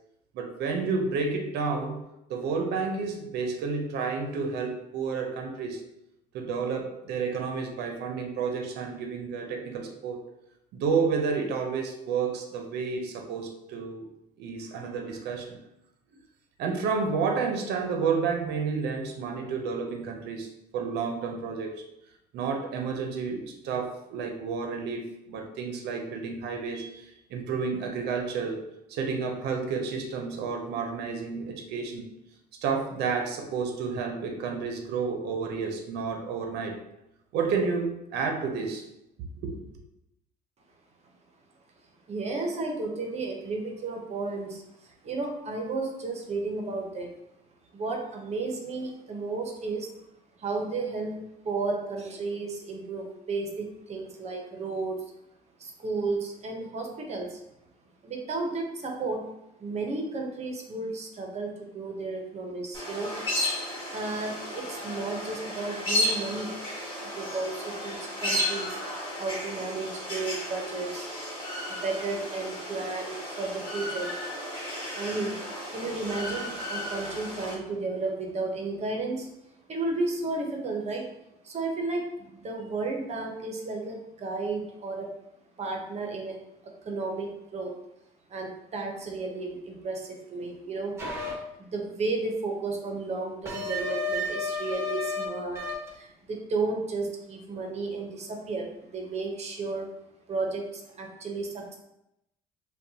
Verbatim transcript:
But when you break it down, the World Bank is basically trying to help poorer countries to develop their economies by funding projects and giving uh, technical support. Though whether it always works the way it's supposed to is another discussion. And from what I understand, the World Bank mainly lends money to developing countries for long term projects, not emergency stuff like war relief, but things like building highways, improving agriculture, setting up healthcare systems, or modernizing education. Stuff that's supposed to help a countries grow over years, not overnight. What can you add to this? Yes, I totally agree with your points. You know, I was just reading about them. What amazed me the most is how they help poor countries improve basic things like roads, schools, and hospitals. Without that support, many countries would struggle to grow their economies. You know, and it's not just about giving money; it also teach countries how to manage their budgets better and plan for the future. I mean, can you imagine a country trying to develop without any guidance? It will be so difficult, right? So I feel like the World Bank is like a guide or a partner in economic growth, and that's really impressive to me. You know, the way they focus on long-term development is really smart. They don't just give money and disappear. They make sure projects actually succeed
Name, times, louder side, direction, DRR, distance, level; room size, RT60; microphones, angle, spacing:
voice 1, 0.3-2.0 2.3-5.8 6.3-10.2 10.7-14.1 14.4-15.6 16.6-20.5 20.7-21.7 22.3-28.6 28.9-32.1 32.6-36.8 37.3-38.8 39.4-39.5, right 5 dB, 80° right, 3 dB, 0.6 m, -30 dB
voice 2, 42.1-47.1 47.7-49.9 50.4-51.2 51.4-55.0 55.6-57.4 58.0-59.2 59.6-63.2 63.9-66.5 67.0-68.8 69.2-71.1 71.8-74.1 74.9-75.3 75.7-79.3 79.7-81.0 81.4-85.1 85.6-86.3 86.8-87.7 88.3-90.9 91.6-99.9 100.3-101.8, right 3 dB, 40° right, 1 dB, 0.8 m, -33 dB
sound 1, 62.7-77.6, left 1 dB, 30° left, 1.5 m, -33 dB
sound 2, 91.0-91.3 93.5-95.2 95.6-95.9, left 2 dB, 15° right, 1.2 m, -31 dB
5.2 x 2.3 x 2.7 m, 0.86 s
cardioid pair, 110°, 17 cm